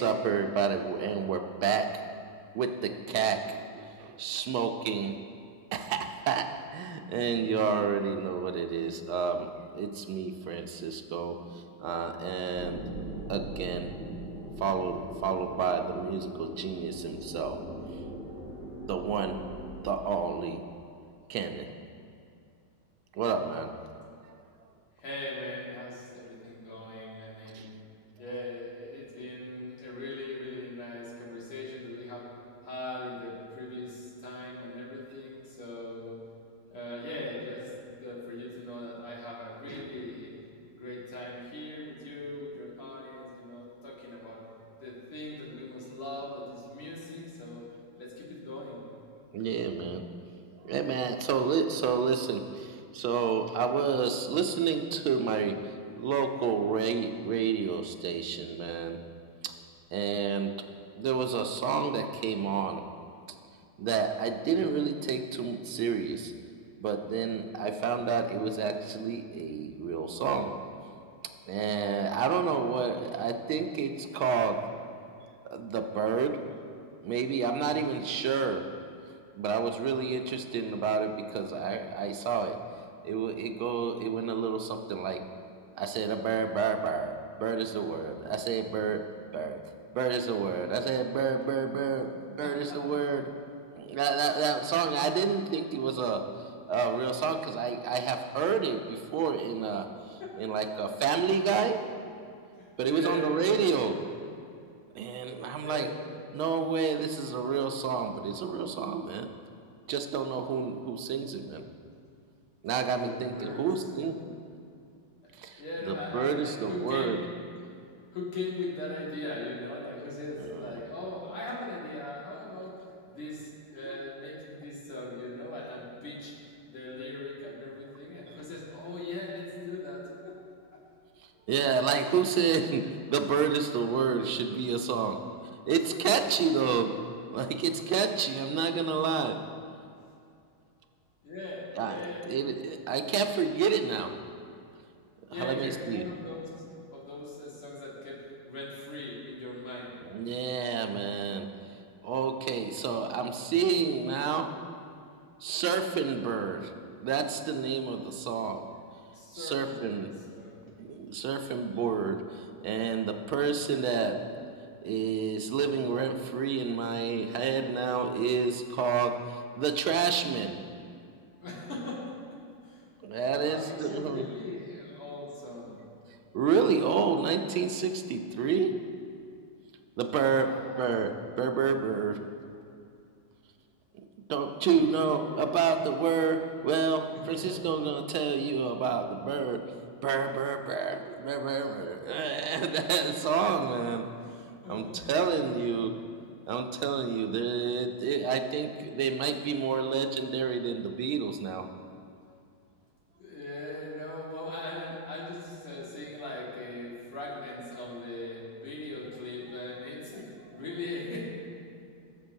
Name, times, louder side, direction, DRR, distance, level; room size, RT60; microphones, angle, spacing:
voice 1, 0.0-2.0 2.5-5.2 5.7-12.8 13.3-13.9 14.6-17.6 18.9-19.4 19.8-20.6 21.3-21.7 23.1-23.9 27.5-27.7 39.7-39.8 49.3-50.0 50.6-59.0 59.4-59.5 59.9-60.5 60.9-62.8 63.8-66.3 66.8-70.5 71.5-74.6 75.5-76.4 77.0-78.6 79.4-82.6 83.0-85.2 85.8-89.0 89.3-89.6 89.9-93.3 93.7-101.8 102.8-104.0 104.9-105.9 106.3-109.3 109.9-111.6 112.6-114.2 115.3-117.2 120.4-120.8 128.3-128.4 131.5-135.2 135.7-137.0 137.3-139.4 141.8-142.0 142.3-144.1 145.3-146.0 150.0-151.5 152.0-154.5 155.4-156.7 157.0-158.6 159.3-160.1 160.8-164.2 164.8-170.6 173.0-174.2 176.3-178.8 180.0-180.5 180.8-182.3 184.3-189.6 190.0-194.1 194.6-195.9 196.5-201.7, right 6 dB, 80° right, 6 dB, 1.4 m, -29 dB
sound 1, 12.5-19.8, right 1 dB, 25° left, 2.1 m, -40 dB
voice 2, 25.0-27.8 28.2-32.3 32.6-36.2 36.7-37.7 38.0-40.3 40.7-44.4 44.8-47.6 48.0-48.8 92.4-92.8 100.2-100.3 102.6-104.2 105.6-106.1 112.9-114.5 115.5-117.3 117.6-117.7 118.1-122.7 123.1-126.3 126.7-130.3 130.7-130.8 135.9-136.0 141.2-142.2 145.3-150.0 159.1-160.6 171.4-172.0 172.6-172.8 173.3-175.8 180.2-181.0 184.6-185.5 187.1-187.6 194.6-195.0 203.2-211.2, left 2 dB, 90° left, -5 dB, 2.8 m, -40 dB
19.0 x 7.0 x 2.7 m, 2.5 s
omnidirectional pair, 2.3 m